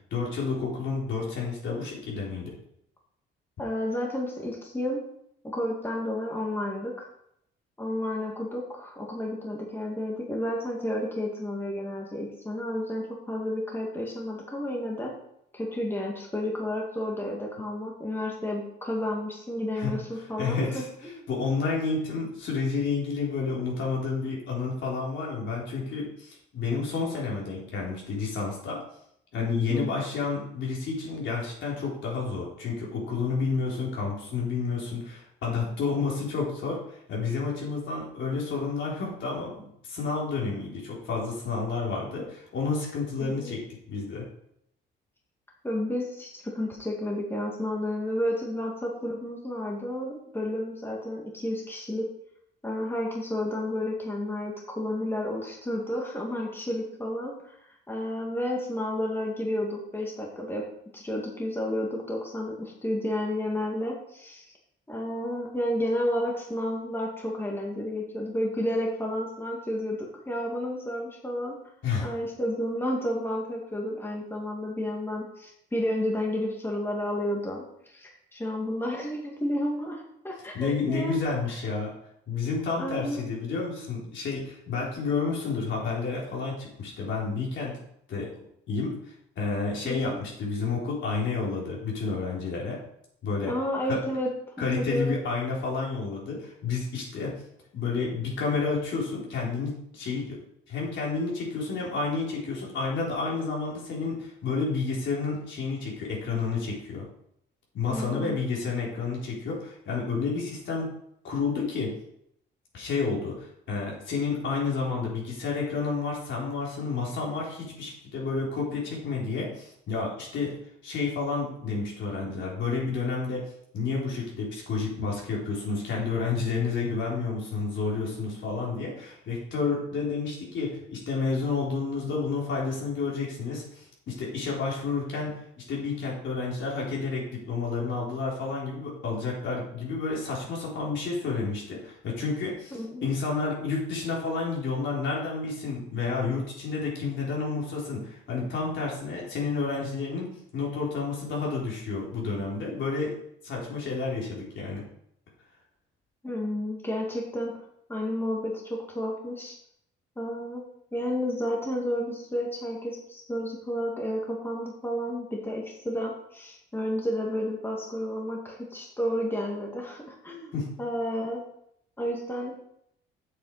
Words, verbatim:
Dört yıllık okulun dört senesi de bu şekilde miydi? Ee, zaten biz ilk yıl Covid'den dolayı online'dık. Online okuduk. Okula gitmedik, evdeydik. E, Zaten teorik eğitim oluyor genelde ilk sene. O yüzden çok fazla bir kayıp yaşamadık ama yine de kötüydü yani. Psikolojik olarak zordu evde kalmak. Üniversiteye kazanmışsın, gidemiyorsun falan. Evet. Bu online eğitim süreciyle ilgili böyle unutamadığım bir anın falan var mı? Ben çünkü benim son seneme denk gelmişti lisansta. Yani yeni Hı. başlayan birisi için gerçekten çok daha zor. Çünkü okulunu bilmiyorsun, kampüsünü bilmiyorsun. Adapte olması çok zor. Ya bizim açımızdan öyle sorunlar yoktu ama sınav dönemiydi. Çok fazla sınavlar vardı. Onun sıkıntılarını çektik biz de. Biz hiç sıkıntı çekmedik yani sınav döneminde. Böyle bir WhatsApp grubumuz vardı. Bölüm zaten iki yüz kişilik. Ee, Herkes oradan böyle kendine ait koloniler oluşturdu. Onar kişilik falan. Ee, Ve sınavlara giriyorduk. Beş dakikada yapıp bitiriyorduk. Yüz alıyorduk. doksan üstüydü yani genelde. Ee, Yani genel olarak sınavlar çok eğlenceli geçiyordu. Böyle gülerek falan sınav çözüyorduk. Ya bana mı sormuş falan. Ee, işte Zoom'dan toplantı yapıyorduk. Aynı zamanda bir yandan biri önceden gelip soruları alıyordu. Şu an bunlar yapılıyor mu? Ne, ne diye. güzelmiş ya. Bizim tam Aynen. tersiydi biliyor musun? Şey belki görmüşsündür haberlere falan çıkmıştı. Ben Weekend'deyim. Ee, Hı şey hı. yapmıştı bizim okul ayna yolladı bütün öğrencilere. Böyle Aa, evet ka- evet kaliteli hatırlıyorum. bir ayna falan yolladı. Biz işte böyle bir kamera açıyorsun kendini şey hem kendini çekiyorsun hem aynayı çekiyorsun. Ayna da aynı zamanda senin böyle bilgisayarının şeyini çekiyor, ekranını çekiyor, Hı masanı ve hı. bilgisayarın ekranını çekiyor. Yani öyle bir sistem kuruldu ki şey oldu. E, senin aynı zamanda bilgisayar ekranın var, sen varsın, masan var. Hiçbir şekilde böyle kopya çekme diye. Ya işte şey falan demişti öğrenciler. Böyle bir dönemde niye bu şekilde psikolojik baskı yapıyorsunuz? Kendi öğrencilerinize güvenmiyor musunuz? Zorluyorsunuz falan diye. Rektör de demişti ki işte mezun olduğunuzda bunun faydasını göreceksiniz. İşte işe başvururken işte Bilkentli öğrenciler hak ederek diplomalarını aldılar falan gibi alacaklar gibi böyle saçma sapan bir şey söylemişti. Ya çünkü Hı hı. insanlar yurt dışına falan gidiyor. Onlar nereden bilsin veya yurt içinde de kim neden umursasın? Hani tam tersine senin öğrencilerinin not ortalaması daha da düşüyor bu dönemde. Böyle saçma şeyler yaşadık yani. Hmm, gerçekten aynı muhabbeti çok tuhafmış. Aa, Yani zaten zor bir süreç. Herkes psikolojik olarak eve kapandı falan. Bir de ekstra öğrencilere böyle bir baskı uygulamak hiç doğru gelmedi. Ee, O yüzden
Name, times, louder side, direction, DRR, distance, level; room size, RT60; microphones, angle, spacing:
voice 1, 0.1-2.5 19.8-19.9 20.4-28.8 29.3-43.6 43.9-44.2 71.8-72.1 80.5-81.9 82.3-87.7 88.1-88.3 88.7-89.0 89.4-92.8 93.2-93.5 93.9-94.0 94.6-97.3 97.7-100.4 100.7-107.0 107.7-110.9 111.2-111.9 112.7-120.5 120.8-123.4 123.7-153.1 153.4-154.8 170.5-170.7, left 4 dB, 70° left, -3 dB, 3.7 m, -30 dB
voice 2, 3.6-5.0 5.5-7.1 7.8-15.1 15.5-21.3 29.7-30.1 43.2-43.5 45.6-52.1 52.6-57.6 57.9-60.7 60.9-64.6 64.9-71.6 72.0-81.3 82.8-83.3 89.8-90.2 93.5-94.3 94.8-95.2 107.8-108.4 142.7-143.1 156.2-157.5 157.9-159.6 160.2-160.6 160.9-170.5 170.8-171.4 172.0-172.5, left 1 dB, 10° left, -1 dB, 2.1 m, -31 dB
7.8 x 7.0 x 4.9 m, 0.73 s
cardioid pair, 90°, 20 cm